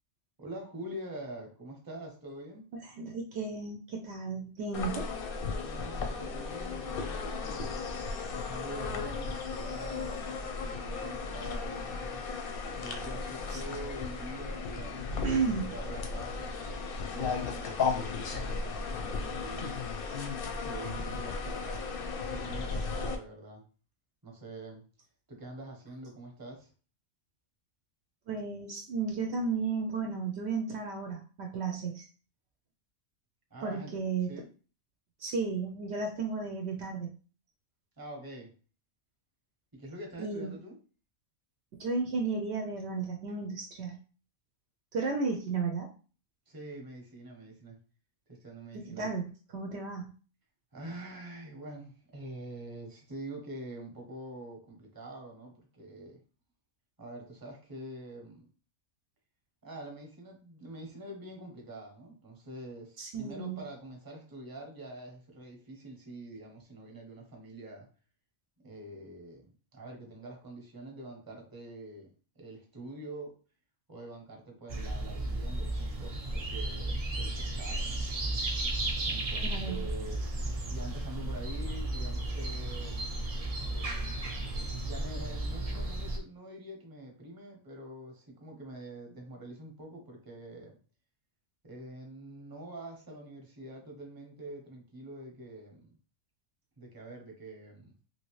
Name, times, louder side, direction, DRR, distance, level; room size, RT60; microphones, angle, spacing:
voice 1, 0.4-2.6 5.6-7.9 8.3-12.2 12.8-16.5 17.1-19.8 20.4-23.6 24.2-24.8 25.3-26.7 33.5-33.9 34.3-34.5 38.0-38.5 39.7-40.8 46.5-47.8 48.3-49.1 50.7-56.2 57.0-58.4 59.6-67.9 68.6-72.1 72.4-73.3 73.9-78.1 79.0-83.0 83.7-84.2 84.8-90.8 91.6-95.9 96.8-97.9, right 1 dB, 20° right, 0 dB, 0.8 m, -45 dB
voice 2, 2.7-5.1 13.5-13.6 15.2-15.7 28.3-32.1 33.6-34.4 35.2-37.1 40.2-40.6 41.7-44.0 44.9-45.9 48.7-50.1 63.0-63.6 79.4-79.8, right 4 dB, 70° right, 3 dB, 0.8 m, -34 dB
sound 1, 4.7-23.1, left 4 dB, 60° left, 0.7 m, -35 dB
sound 2, 74.7-86.2, right 1 dB, 50° right, 0.4 m, -34 dB
3.0 x 2.8 x 3.0 m, 0.37 s
omnidirectional pair, 1.2 m